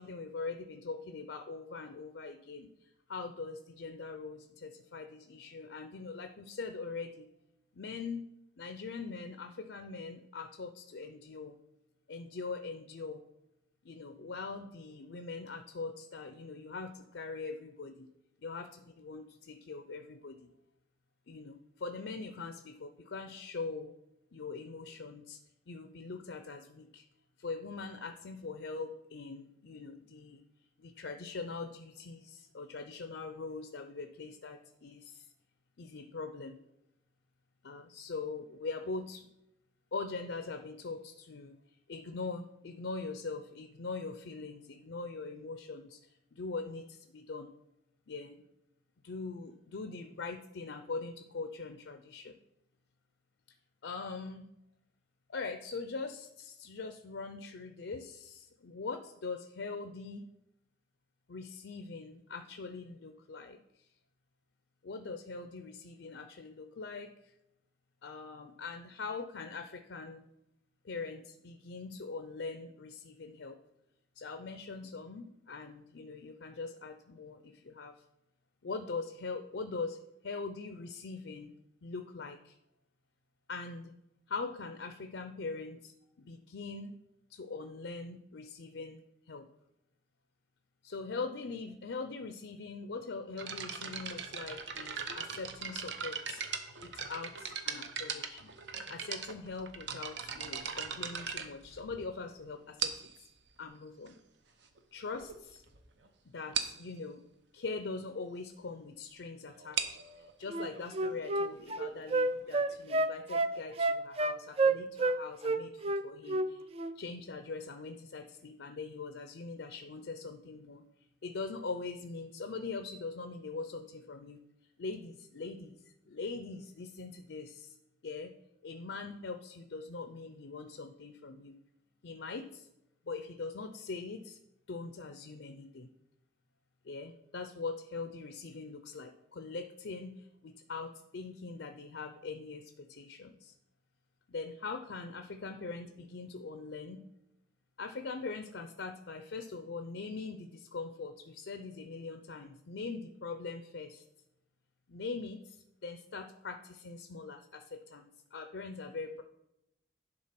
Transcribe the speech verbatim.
something we've already been talking about over and over again. How does the gender roles intensify this issue? And you know, like we've said already, men, Nigerian men, African men are taught to endure, endure, endure. You know, while the women are taught that you know you have to carry everybody, you have to be the one to take care of everybody. You know, for the men, you can't speak up, you can't show your emotions, you will be looked at as weak. For a woman asking for help in you know the the traditional duties or traditional roles that we were placed at is is a problem. Uh, so we are both, all genders have been taught to ignore ignore yourself, ignore your feelings, ignore your emotions, do what needs to be done. Yeah, do do the right thing according to culture and tradition. Um all right, so just to just run through this. What does healthy receiving actually look like? What does healthy receiving actually look like? Um, and how can African parents begin to unlearn receiving help? So I'll mention some, and you know you can just add more if you have. What does help? What does healthy receiving look like? And how can African parents begin to unlearn receiving help? So healthy leave, healthy receiving, what hel- healthy receiving looks like is accepting support without an apology. Accepting help without you know, complaining too much. Somebody offers to help, accept it and move on. Trust that you know care doesn't always come with strings attached. Just like that story I told you about that lady that you know, invited the guy to her house, her colleague to her house, and made food for him, changed her dress and went inside to sleep, and then he was assuming that she wanted something more. It doesn't always mean somebody helps you does not mean they want something from you. Ladies, ladies, ladies, listen to this. Yeah, a man helps you does not mean he wants something from you. He might, but if he does not say it, don't assume anything. Yeah, that's what healthy receiving looks like. Collecting without thinking that they have any expectations. Then, how can African parents begin to unlearn? African parents can start by, first of all, naming the discomfort. We've said this a million times. Name the problem first. Name it, then start practicing small as acceptance. Our parents are very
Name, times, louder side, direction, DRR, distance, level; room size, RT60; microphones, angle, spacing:
voice 1, 0.0-7.3 7.7-8.3 8.6-11.6 12.1-13.2 13.8-18.1 18.4-20.5 21.3-23.9 24.3-25.4 25.7-27.0 27.4-30.4 30.8-35.3 35.8-36.6 37.6-39.3 39.9-47.5 48.1-48.4 49.0-52.4 53.8-54.5 55.3-60.2 61.3-63.9 64.8-67.3 68.0-70.3 70.8-73.6 74.2-77.9 78.6-80.0 80.2-81.5 81.8-82.6 83.5-83.9 84.3-85.9 86.2-87.0 87.3-89.5 90.8-96.4 96.8-98.5 98.9-103.3 103.6-104.2 104.9-105.6 106.3-107.2 107.5-116.7 117.0-120.8 121.2-124.4 124.8-125.8 126.1-127.8 128.0-128.3 128.6-131.6 132.0-132.7 133.0-134.4 134.7-135.9 136.8-143.6 144.3-147.0 147.8-154.0 154.9-159.2, left 4 dB, 70° left, 7 dB, 0.5 m, -42 dB
sound 1, 93.4-102.2 102.8-103.2 104.1-104.2 104.8-104.9 105.1-105.3 105.7-105.8 106.0-106.1 106.5-106.8 109.5-113.0, right 7 dB, 70° right, 0.8 m, -39 dB
Wind instrument woodwind instrument, 110.5-115.2 115.4-116.5 116.7-116.9, right 2 dB, 30° right, 0.3 m, -29 dB
10.5 x 3.8 x 5.9 m, 0.86 s
head